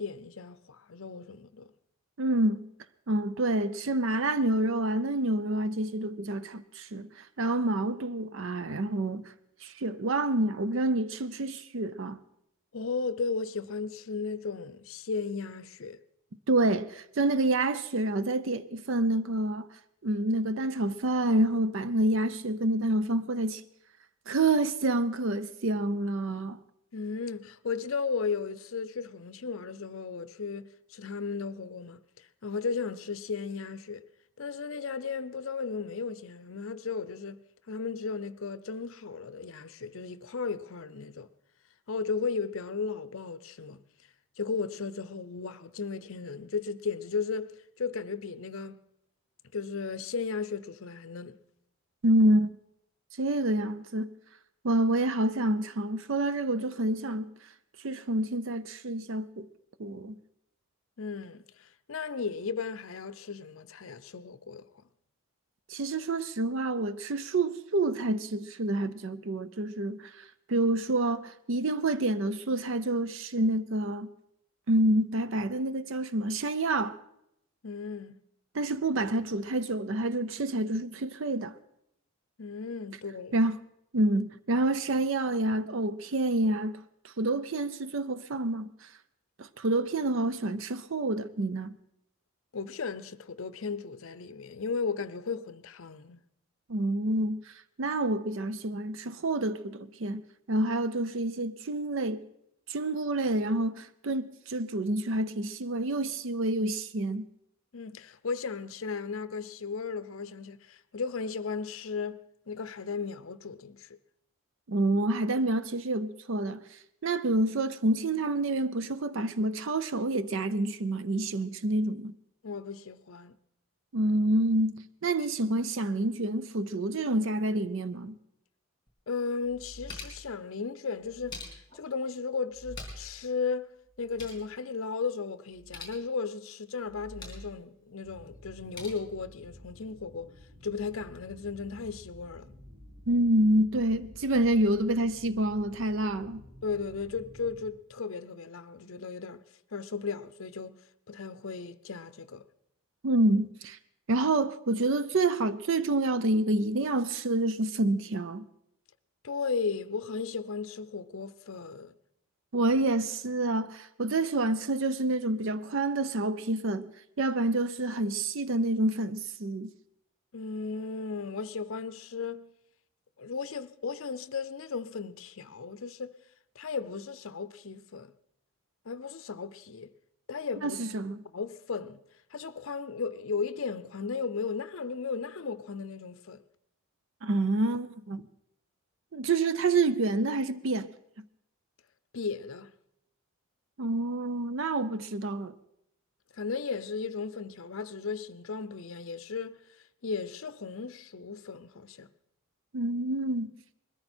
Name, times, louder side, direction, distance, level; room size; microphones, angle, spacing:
voice 1, 0.0-1.7 12.7-16.0 26.9-34.0 34.4-37.4 37.7-41.3 41.9-43.8 44.4-48.8 49.5-51.4 61.0-64.7 77.6-78.2 82.4-83.4 92.5-96.2 107.7-114.0 122.4-123.4 129.1-133.7 134.0-140.3 140.6-142.5 146.6-149.4 149.7-150.8 151.1-152.4 159.2-161.9 170.3-172.5 173.2-176.1 176.6-178.1 178.9-179.9 180.3-180.8 181.3-182.0 182.3-186.4 192.1-192.7 196.3-199.6 200.0-202.1, left 5 dB, 65° left, 0.6 m, -35 dB
voice 2, 2.2-2.7 3.1-9.3 9.6-12.2 16.5-19.7 20.0-23.6 24.3-26.6 52.0-52.6 53.2-54.1 54.6-57.3 57.8-59.5 59.8-60.1 65.7-74.1 74.7-77.0 78.5-81.6 83.3-83.6 83.9-88.9 89.4-91.8 96.7-100.2 100.5-102.3 102.7-107.2 114.7-122.1 123.9-128.2 143.1-146.4 153.0-153.8 154.1-158.4 162.5-166.9 167.2-169.7 180.6-181.2 187.2-188.2 189.1-190.9 193.8-195.6 202.7-203.5, right 2 dB, 60° right, 0.6 m, -28 dB
sound 1, 128.9-129.0 129.4-130.3 131.0-131.9 132.5-133.2 133.4-133.5 133.9-134.5 135.5-136.0 136.9-137.5 138.4-138.9, left 2 dB, 20° left, 3.5 m, -44 dB
sound 2, 138.0-147.6, left 1 dB, 45° right, 5.6 m, -52 dB
21.0 x 14.0 x 4.4 m
head